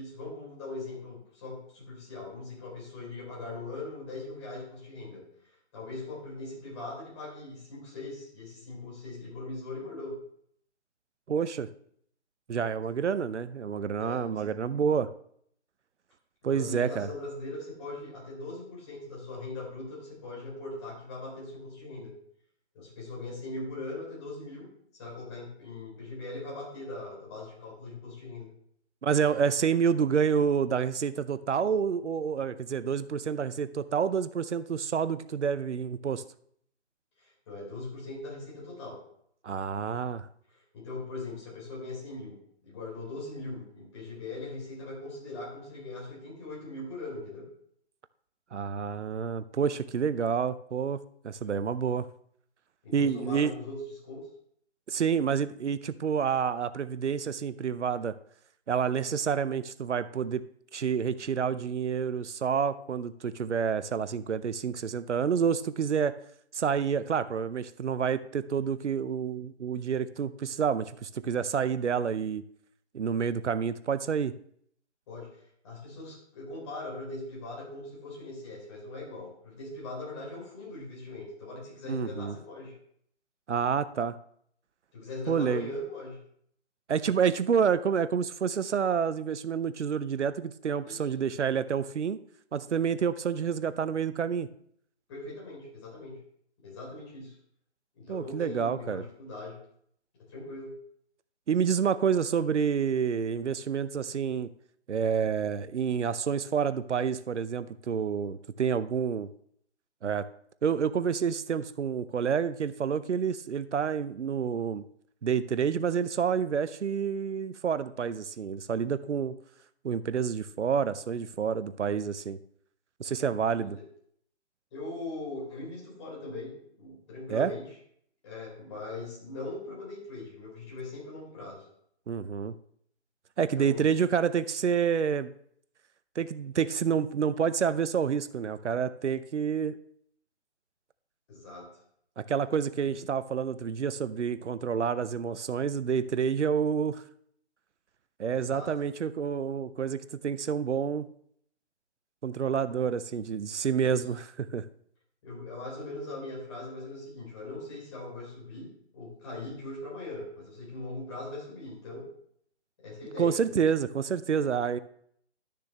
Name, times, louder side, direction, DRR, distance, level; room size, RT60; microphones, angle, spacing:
voice 1, 0.0-10.2 14.0-14.5 16.5-22.2 22.7-28.5 37.2-39.1 40.5-47.5 51.4-51.6 52.8-54.3 75.1-82.8 84.9-86.2 90.8-91.1 95.1-96.2 96.6-97.4 97.9-99.6 100.2-100.8 123.5-123.9 124.7-127.7 128.2-131.7 133.5-134.0 141.3-141.8 142.8-143.0 148.2-148.8 153.8-154.0 155.2-162.1 162.8-163.6, left 2 dB, 25° left, -4 dB, 3.8 m, -40 dB
voice 2, 11.3-11.7 12.5-15.1 16.4-17.1 29.0-36.2 39.4-40.3 48.5-52.1 52.9-53.5 54.9-58.2 58.7-60.4 60.7-66.1 66.5-72.4 72.9-74.3 81.9-82.4 83.5-84.2 85.3-85.7 86.9-92.2 92.5-94.5 98.1-99.0 101.5-104.5 104.9-109.3 110.0-110.3 110.6-114.8 115.2-119.3 119.8-122.4 123.0-123.8 127.3-127.5 132.1-132.5 133.4-135.3 136.2-139.8 142.2-147.0 148.2-151.1 152.2-154.7 163.2-164.8, right 7 dB, 85° right, 14 dB, 0.6 m, -28 dB
11.5 x 6.8 x 3.3 m, 0.65 s
hypercardioid pair, 160°, 34 cm